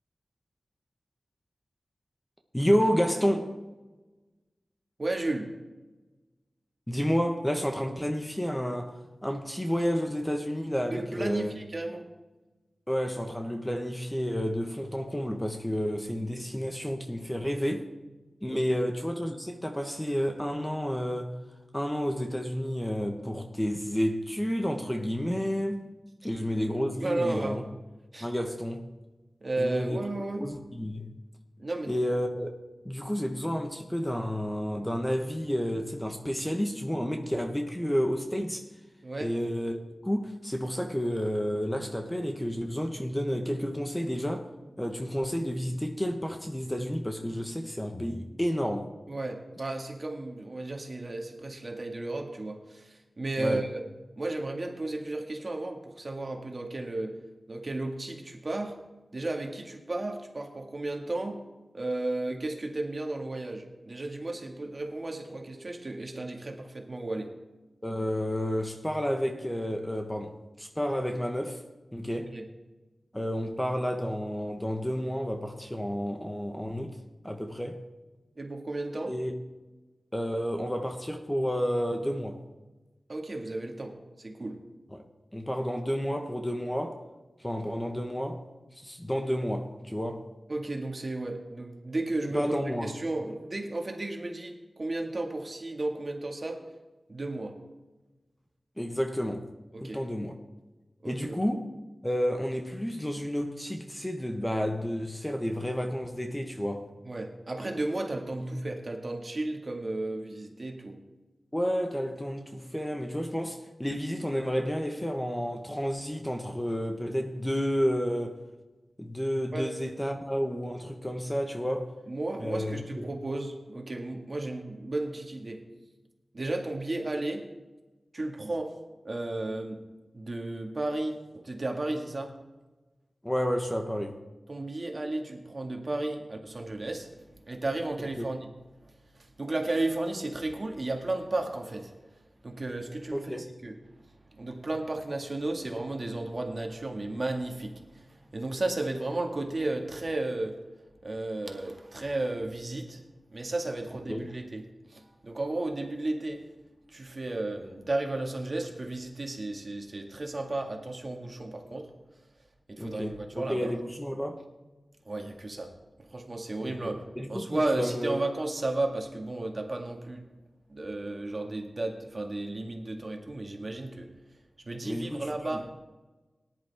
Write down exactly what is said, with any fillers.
Yo Gaston, Ouais, Jules. dis-moi, là je suis en train de planifier un, un petit voyage aux États-Unis là De le avec euh, planifier carrément. ouais, je suis en train de le planifier euh, de fond en comble parce que euh, c'est une destination qui me fait rêver. Mais euh, tu vois, toi, je sais que tu as passé euh, un an euh, un an aux États-Unis euh, pour tes études entre guillemets, et je mets des grosses guillemets, hein, Alors, hein, Gaston, je mets euh, des ouais, très ouais, ouais. grosses guillemets. Non, mais Et euh, du coup, j'ai besoin un petit peu d'un d'un avis, euh, tu sais, d'un spécialiste, tu vois, un mec qui a vécu euh, aux States. Et ouais. euh, du coup, c'est pour ça que euh, là, je t'appelle et que j'ai besoin que tu me donnes quelques conseils déjà. Euh, tu me conseilles de visiter quelle partie des États-Unis parce que je sais que c'est un pays énorme. Ouais. Bah, c'est comme, on va dire, c'est la- c'est presque la taille de l'Europe, tu vois. Mais euh, Ouais. moi, j'aimerais bien te poser plusieurs questions avant pour savoir un peu dans quelle, euh, dans quelle optique tu pars. Déjà, avec qui tu pars? Tu pars pour combien de temps? Euh, qu'est-ce que tu aimes bien dans le voyage? Déjà, dis-moi, c'est, réponds-moi à ces trois questions et je te, et je t'indiquerai parfaitement où aller. Euh, je parle avec, euh, euh, pardon, je pars avec ma meuf, ok? Ok. Euh, on part là dans, dans deux mois, on va partir en, en, en août à peu près. Et pour combien de temps? Et euh, on va partir pour euh, deux mois. Ah, ok, vous avez le temps. C'est cool. Ouais. On part dans deux mois pour deux mois. Enfin, pendant deux mois. Dans deux mois, tu vois. Ok, donc c'est ouais. Donc dès que je me Pas pose dans la moi. question, dès, que- en fait, dès que je me dis combien de temps pour ci, dans combien de temps ça, deux mois. Exactement. Tout Ok, le temps deux mois. Et ok, du ok. coup, euh, on est plus dans une optique, tu sais, de, bah, de se faire des vraies vacances d'été, tu vois. Ouais. Après deux mois, t'as le temps de tout faire. T'as le temps de chill, comme euh, visiter tout. Ouais, t'as le temps de tout faire, mais tu vois, je pense, les visites, on aimerait bien les faire en transit entre euh, peut-être deux, euh, deux, deux Ouais. États ou un truc comme ça, tu vois. Moi, moi, ce que Euh, je te propose, ok, m- moi j'ai une bonne petite idée. Déjà, ton billet aller, tu le prends euh, de Paris. T'étais à Paris, c'est ça? ouais, ouais, je suis à Paris. Ton billet aller, tu le prends de Paris à Los Angeles et tu arrives en Ok. Californie. Donc la Californie, c'est très cool et il y a plein de parcs en fait. Donc euh, ce que tu me fais, c'est Ok. que donc plein de parcs nationaux, c'est vraiment des endroits de nature mais magnifiques. Et donc ça, ça va être vraiment le côté euh, très euh, euh, très euh, visite, mais ça, ça va être au début de Ok. l'été. Donc en gros, au début de l'été, tu fais, euh, t'arrives à Los Angeles, tu peux visiter, c'est c'est- c'est très sympa. Attention aux bouchons par contre, il te Ok. faudra une voiture Ok, il y a des là-bas. bouchons là-bas? Ouais, il n'y a que ça. Franchement, c'est horrible. Ok. Et du En coup, toi, soi, tu euh, vas si t'es en me... vacances, ça va parce que bon, euh, t'as pas non plus euh, genre des dates, enfin des limites de temps et tout, mais j'imagine que je me dis Mais du coup, vivre tu, tu, là-bas.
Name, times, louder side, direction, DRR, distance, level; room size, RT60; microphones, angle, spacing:
voice 1, 2.5-3.5 6.9-11.5 12.9-17.9 18.4-21.4 21.7-25.8 26.2-27.6 28.2-28.9 29.6-30.0 30.4-31.1 31.9-32.5 32.8-38.6 39.2-44.5 44.8-48.9 53.4-53.6 67.8-71.6 71.9-72.4 73.1-77.8 79.1-79.3 80.1-82.4 84.9-85.0 85.3-87.0 87.4-88.4 88.7-90.3 92.3-92.9 98.8-99.5 99.8-100.3 101.0-101.7 102.0-106.9 108.4-108.6 111.5-118.4 119.0-121.9 122.4-123.1 133.2-134.2 138.2-138.3 143.1-143.5 154.1-154.3 162.8-164.4 166.6-168.2 174.8-175.6, equal, 10° left, 4 dB, 1.2 m, -30 dB
voice 2, 5.0-5.5 10.9-12.1 18.5-18.8 27.0-27.6 28.1-28.3 29.4-30.5 31.6-31.9 39.0-39.3 49.1-53.8 54.2-57.1 57.5-58.7 59.1-61.4 61.7-67.3 72.3-72.5 78.4-79.2 83.1-84.6 90.5-92.5 92.8-96.6 97.1-97.6 99.7-100.0 101.0-101.4 107.0-111.0 119.5-119.7 122.1-125.6 126.3-127.4 128.1-128.7 129.0-129.8 130.1-132.3 134.5-138.5 138.8-141.9 142.4-143.4 143.6-143.8 144.3-150.6 151.0-153.0 153.3-154.6 154.9-156.4 156.9-161.9 162.7-163.7 165.1-165.7 166.1-167.0 167.3-170.2 170.7-174.1 174.6-175.7, right 2 dB, 45° right, 2 dB, 1.9 m, -33 dB
18.5 x 10.5 x 3.6 m, 1.1 s
wide cardioid pair, 85°, 0 cm